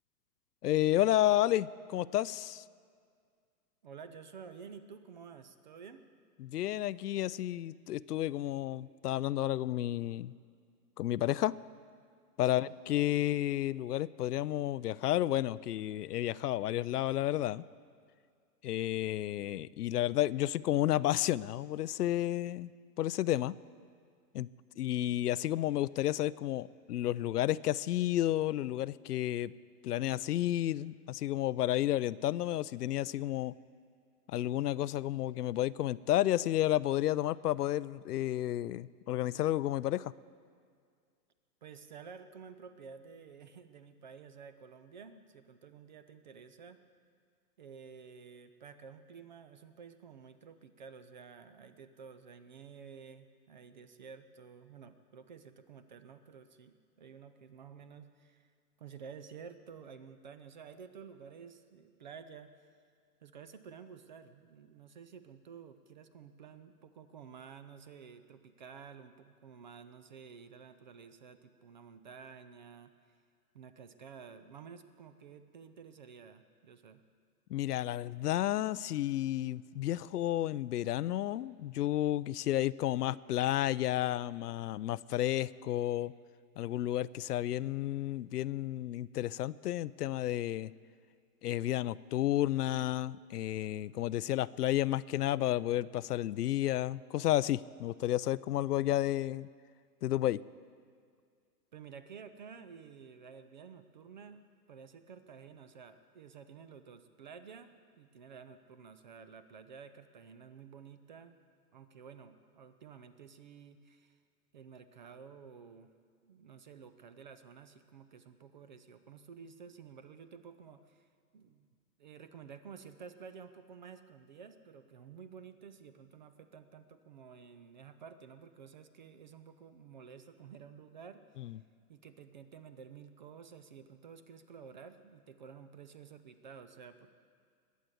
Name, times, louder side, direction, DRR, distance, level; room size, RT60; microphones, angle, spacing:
voice 1, 0.6-2.6 6.4-10.3 11.0-11.6 12.4-17.6 18.6-22.7 23.0-23.6 24.3-24.5 24.8-29.5 29.8-33.5 34.3-40.1 77.5-86.1 86.6-90.7 91.4-99.5 100.0-100.4 131.4-131.6, left 13 dB, 75° left, 19 dB, 0.5 m, -31 dB
voice 2, 3.8-6.0 12.4-12.7 41.6-46.8 47.6-58.5 58.8-62.7 63.2-73.1 73.5-77.0 101.7-111.4 111.7-114.2 114.5-115.9 116.2-121.7 122.0-131.5 131.9-137.2, right 6 dB, 30° right, 11 dB, 0.5 m, -52 dB
21.0 x 8.4 x 7.8 m, 2.1 s
hypercardioid pair, 150°, 48 cm